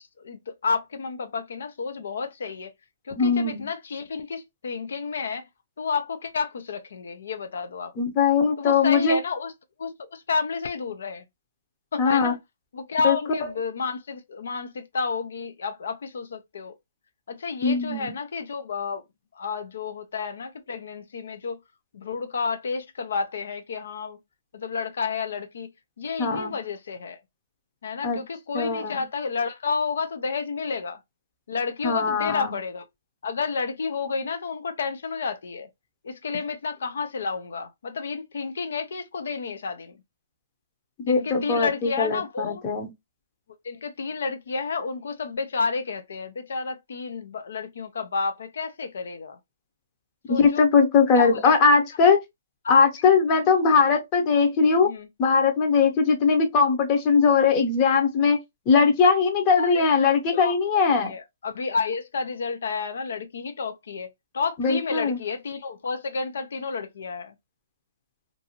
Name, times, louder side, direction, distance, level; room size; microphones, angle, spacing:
voice 1, 0.2-2.7 3.0-5.5 5.8-7.9 8.6-9.5 9.8-11.2 11.9-12.4 12.7-16.7 17.3-19.0 19.3-21.6 21.9-24.2 24.5-25.7 26.0-27.2 27.8-31.0 31.5-32.9 33.2-35.7 36.0-40.0 41.1-42.6 43.6-49.4 50.3-50.7 51.1-51.5 52.6-52.9 54.8-55.1 59.6-64.1 64.3-67.3, left 5 dB, 70° left, 0.5 m, -31 dB
voice 2, 3.1-3.7 8.0-9.2 12.0-12.3 13.0-13.2 17.6-18.1 26.2-26.5 28.0-28.2 28.5-29.0 31.8-32.5 41.0-42.9 50.3-52.2 52.7-54.9 55.2-58.4 58.7-61.1 64.6-65.2, left 5 dB, 25° left, 0.7 m, -20 dB
2.6 x 2.3 x 2.8 m
hypercardioid pair, 160°, 0 cm